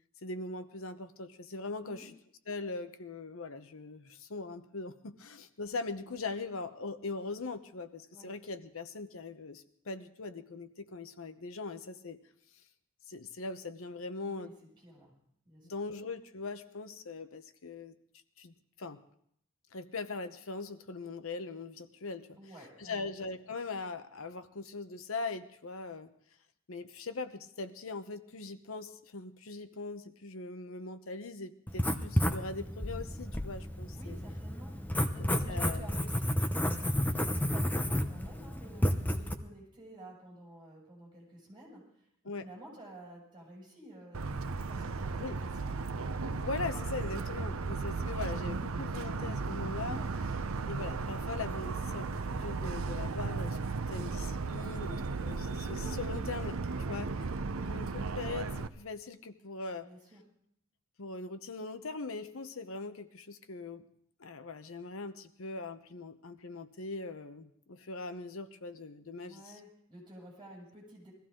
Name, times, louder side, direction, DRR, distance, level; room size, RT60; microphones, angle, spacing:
voice 1, 0.2-2.1 2.5-12.2 13.1-14.5 15.6-17.9 18.4-19.0 19.7-22.4 22.8-26.1 26.7-34.2 35.2-35.9 42.2-42.5 45.2-45.4 46.4-50.1 50.7-53.6 53.9-56.6 56.9-57.1 57.7-59.9 61.0-63.8 64.2-69.6, left 3 dB, 70° left, 10 dB, 0.9 m, -41 dB
voice 2, 14.8-15.1 15.5-15.7 22.4-23.1 33.9-42.1 42.4-45.8 49.9-50.2 56.8-57.0 59.8-60.2 69.2-71.1, right 1 dB, 20° right, -4 dB, 7.1 m, -52 dB
Writing, 31.7-39.3, equal, 10° left, 0.8 m, -31 dB
Motor vehicle (road) / Siren, 44.1-58.7, right 4 dB, 75° right, 0.7 m, -35 dB
21.5 x 15.0 x 3.8 m, 0.70 s
head